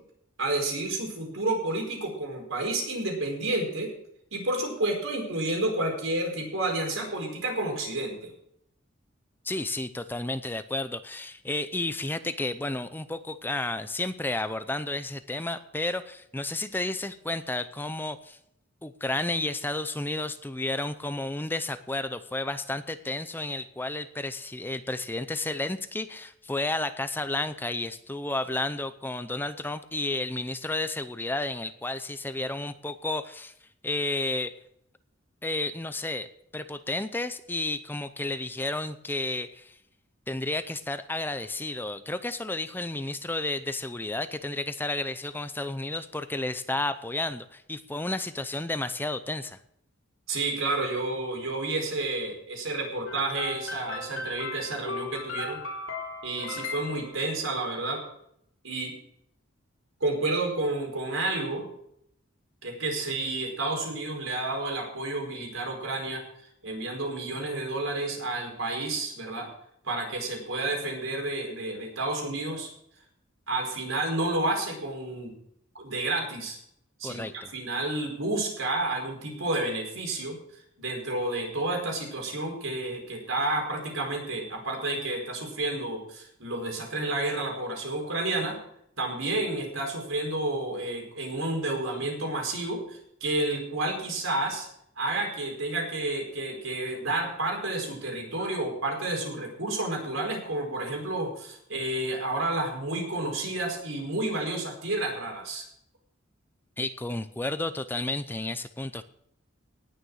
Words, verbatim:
a decidir su futuro político como país independiente y, por supuesto, incluyendo cualquier tipo de alianza política con Occidente. Sí, sí, totalmente de acuerdo. Eh, y fíjate que, bueno, un poco ah, siempre abordando ese tema, pero no sé si te diste cuenta cómo Ucrania y Estados Unidos tuvieron como un desacuerdo, fue bastante tenso, en el cual el, presi- el presidente Zelensky fue a la Casa Blanca y estuvo hablando con Donald Trump y el ministro de Seguridad, en el cual sí se vieron un poco, eh, eh, no sé, prepotentes, y como que le dijeron que tendría que estar agradecido. Creo que eso lo dijo el ministro de, de Seguridad, que tendría que estar agradecido con Estados Unidos porque le está apoyando. Y fue una situación demasiado tensa. Sí, claro, yo, yo vi ese, ese reportaje, esa, esa entrevista, esa reunión que tuvieron, y sí fue muy tensa, la verdad. Y concuerdo con, con algo, que es que si Estados Unidos le ha dado el apoyo militar a Ucrania, enviando millones de dólares al país, ¿verdad?, para que se pueda defender de, de, de Estados Unidos, al final no lo hace con, de gratis, sino que Correcto. al final busca algún tipo de beneficio dentro de toda esta situación que, que está prácticamente, aparte de que está sufriendo los desastres de la guerra la población ucraniana, también está sufriendo eh, en un endeudamiento masivo, que el cual quizás haga que tenga que, que, que dar parte de su territorio o parte de sus recursos naturales, como por ejemplo eh, ahora las muy conocidas y muy valiosas tierras raras. Y concuerdo totalmente en ese punto.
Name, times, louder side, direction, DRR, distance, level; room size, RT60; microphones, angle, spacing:
voice 1, 0.4-3.9 4.3-8.2 50.3-55.6 56.2-58.0 58.6-58.9 60.0-61.7 62.6-66.2 66.6-69.5 69.8-72.7 73.5-75.3 75.7-76.6 77.0-80.4 80.8-88.6 89.0-94.7 95.0-105.6, right 2 dB, 80° right, 1 dB, 4.7 m, -30 dB
voice 2, 9.4-18.4 18.8-33.5 33.8-34.5 35.4-39.8 40.3-49.6 77.0-77.5 106.8-109.0, left 2 dB, 10° left, 11 dB, 0.6 m, -32 dB
sound 1, 53.1-57.7, left 3 dB, 75° left, 3.4 m, -37 dB
18.5 x 6.8 x 6.4 m, 0.74 s
head